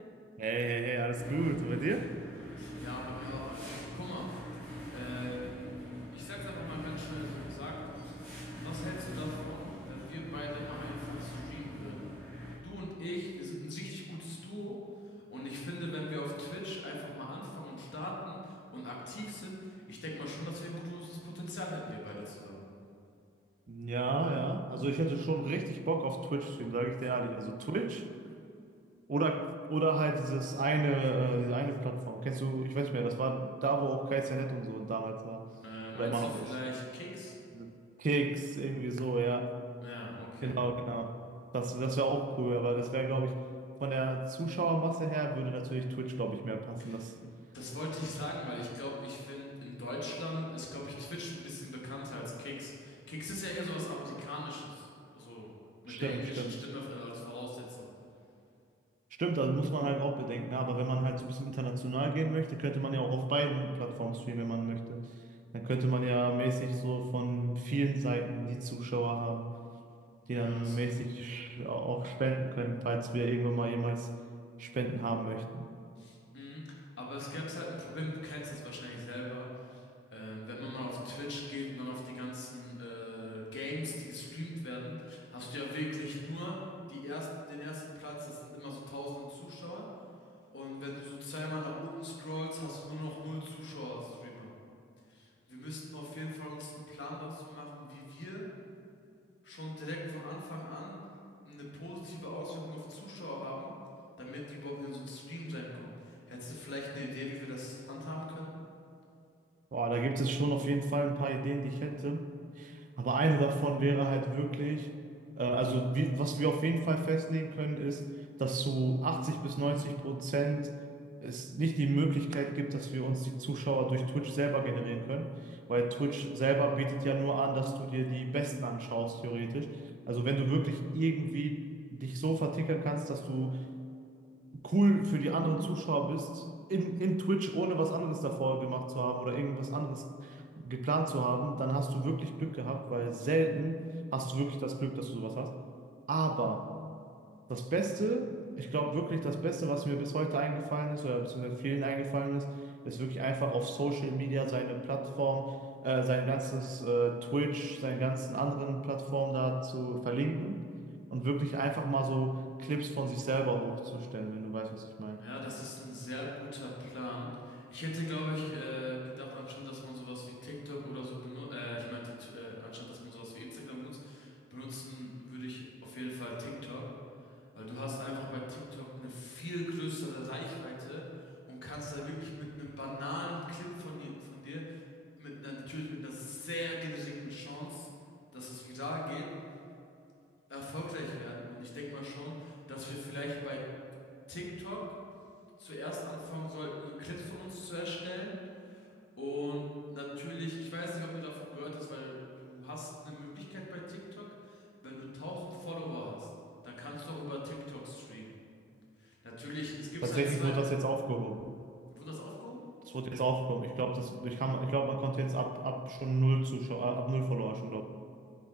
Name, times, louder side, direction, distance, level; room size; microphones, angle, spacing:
voice 1, 0.4-2.1 23.7-28.1 29.1-35.5 35.9-36.5 37.5-37.7 38.0-39.6 40.4-41.2 41.5-43.4 43.8-47.1 55.9-56.6 59.2-65.1 65.5-69.5 70.3-74.1 74.6-75.7 109.7-112.3 112.6-114.9 115.4-118.0 118.4-120.7 121.2-129.8 130.1-133.7 134.5-143.8 144.1-145.6 146.1-146.7 147.5-152.5 152.8-155.6 155.8-160.7 161.1-165.3 210.0-211.5 212.9-217.8, right 3 dB, 45° right, 0.4 m, -32 dB
sound 1, 1.2-12.6, equal, 10° left, 1.8 m, -43 dB
voice 2, 2.6-4.2 4.9-7.7 8.6-12.1 12.6-22.6 35.6-37.4 39.8-40.6 46.8-47.0 47.5-54.9 55.1-55.5 55.8-57.9 70.3-71.0 76.0-79.8 80.1-86.6 86.9-89.9 90.5-94.5 95.1-98.4 99.4-101.0 101.4-103.7 104.2-108.5 165.2-176.8 177.2-184.9 185.2-187.9 188.3-189.2 190.5-193.6 194.3-194.8 195.6-198.3 198.6-198.9 199.2-206.3 206.6-208.3 209.0-210.5 211.9-212.7, left 1 dB, 75° left, 1.4 m, -41 dB
9.2 x 4.7 x 3.8 m
head